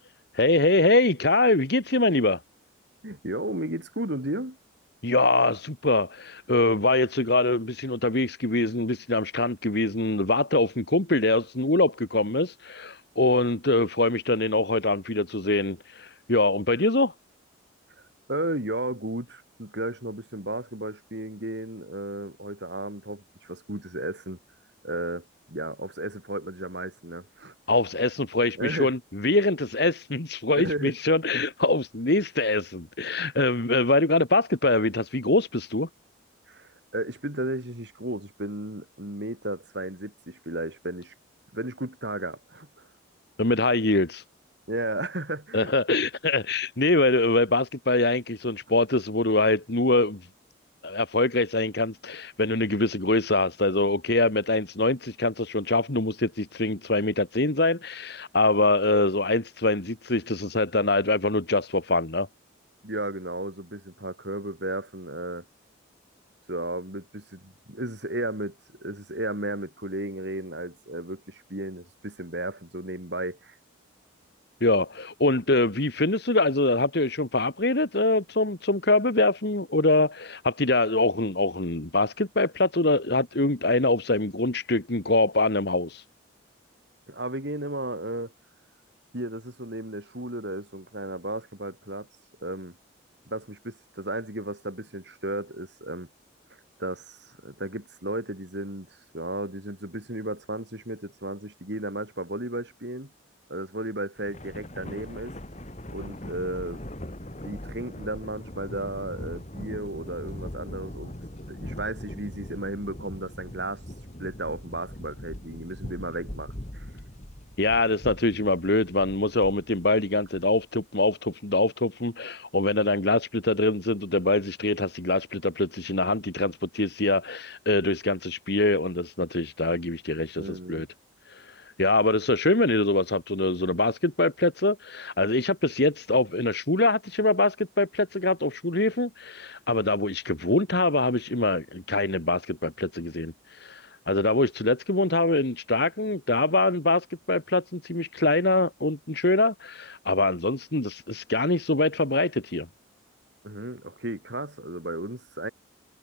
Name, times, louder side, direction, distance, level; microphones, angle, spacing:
voice 1, 0.3-2.4 5.0-17.1 27.7-35.9 43.4-44.2 45.5-50.2 50.8-62.3 74.6-86.0 117.6-130.9 131.3-152.7, left 2 dB, 55° left, 1.8 m, -24 dB
voice 2, 3.0-4.6 18.3-24.4 24.8-27.5 28.6-28.9 30.5-30.9 36.5-41.1 41.5-42.9 44.7-45.7 62.8-65.4 66.5-73.6 87.1-88.3 89.1-92.1 92.4-92.8 93.3-96.1 96.8-98.9 99.1-103.1 103.5-105.3 105.9-106.8 107.4-111.2 111.5-113.8 114.2-116.9 130.4-130.8 153.4-155.5, right 1 dB, 60° right, 6.0 m, -34 dB
Thunder, 104.2-120.8, equal, 35° left, 3.6 m, -41 dB
head